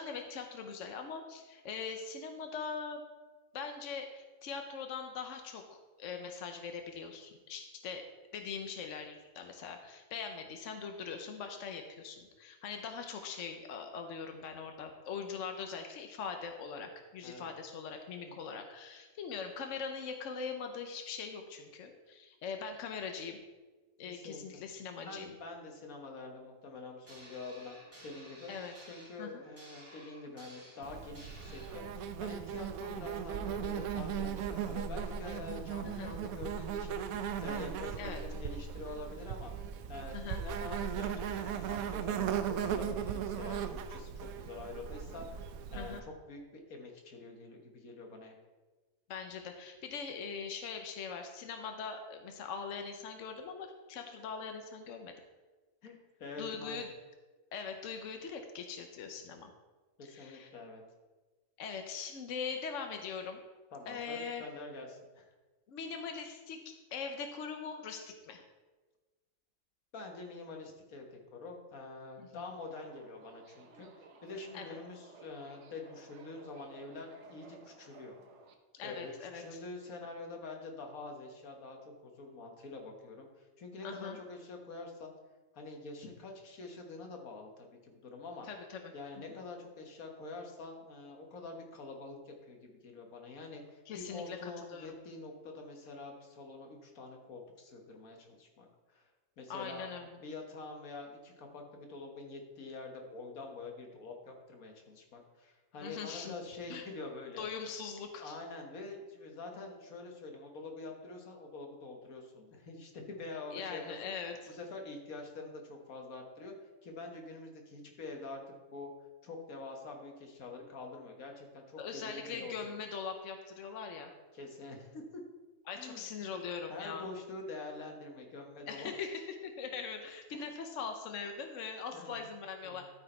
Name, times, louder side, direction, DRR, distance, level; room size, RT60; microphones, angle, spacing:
voice 1, 0.0-3.0 3.5-8.0 8.3-23.4 24.0-25.3 28.5-28.7 29.2-29.4 35.8-36.1 38.0-38.2 40.1-40.4 45.7-46.0 49.1-55.1 56.4-56.9 57.5-59.5 60.0-60.5 61.6-63.4 63.9-64.5 65.7-68.4 72.2-72.5 74.5-74.8 78.7-79.6 83.8-84.2 88.5-88.9 93.9-94.9 99.5-100.2 105.8-106.4 106.7-106.8 107.4-108.3 113.5-114.4 121.8-124.1 125.7-127.1 128.7-132.9, left 6 dB, 65° left, 5 dB, 1.1 m, -42 dB
voice 2, 24.0-24.6 25.0-28.5 28.8-39.5 39.9-48.3 55.8-56.8 60.0-60.8 63.7-65.3 69.9-78.2 78.8-81.8 82.0-85.1 85.5-88.5 88.9-93.8 94.1-99.1 99.4-99.9 100.2-107.4 108.2-114.1 114.5-116.5 116.8-118.4 118.7-118.9 119.2-122.6 124.3-125.2 125.7-126.0 126.7-128.9 130.3-130.4 131.9-132.3 132.6-132.9, left 3 dB, 85° left, 2 dB, 1.7 m, -46 dB
sound 1, 27.0-31.7, right 1 dB, 10° right, 2.7 m, -55 dB
Insect, 30.8-46.0, right 8 dB, 85° right, 1.0 m, -37 dB
Subway metro underground, 72.6-78.5, right 4 dB, 60° right, 1.1 m, -57 dB
12.5 x 4.8 x 4.4 m, 1.3 s
omnidirectional pair, 1.4 m